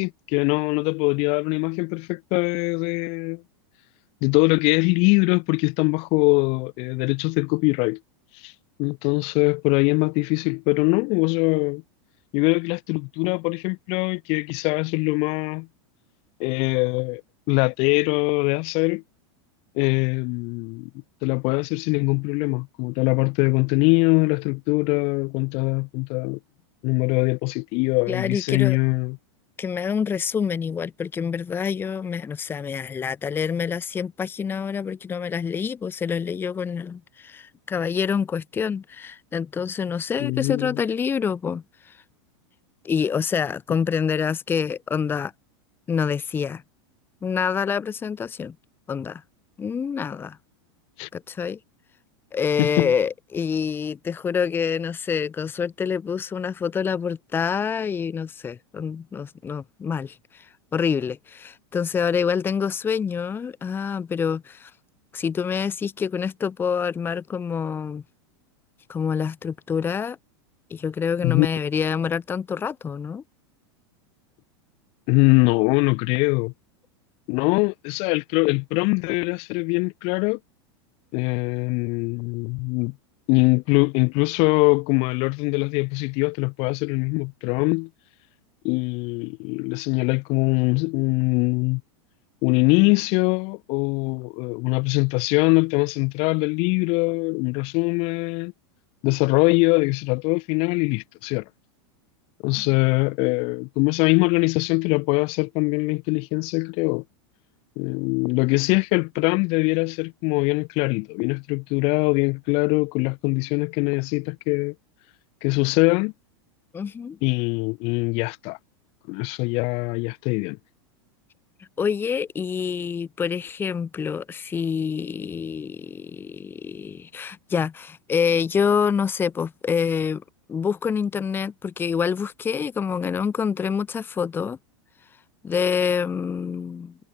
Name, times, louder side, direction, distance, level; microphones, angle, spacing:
voice 1, 0.0-3.4 4.2-8.0 8.4-8.5 8.8-11.8 12.3-15.7 16.4-17.2 17.5-19.0 19.7-20.9 21.2-26.4 26.8-29.2 40.2-40.8 51.0-51.1 52.6-52.9 71.2-71.5 75.1-76.5 77.3-80.4 81.1-82.9 83.3-87.9 88.6-91.8 92.4-98.5 99.0-101.4 102.4-107.0 107.8-114.7 115.4-116.1 117.2-118.6 119.1-120.6, left 30 dB, 45° left, 1.4 m, -22 dB
voice 2, 28.1-28.8 29.6-42.0 42.8-45.3 45.9-46.6 47.2-48.5 48.9-49.2 49.6-50.4 51.1-51.6 52.3-64.7 65.1-68.0 68.9-70.2 70.7-73.2 102.5-102.7 116.7-117.2 121.8-134.6 135.4-136.9, left 6 dB, 15° left, 1.4 m, -26 dB
supercardioid pair, 155°, 14 cm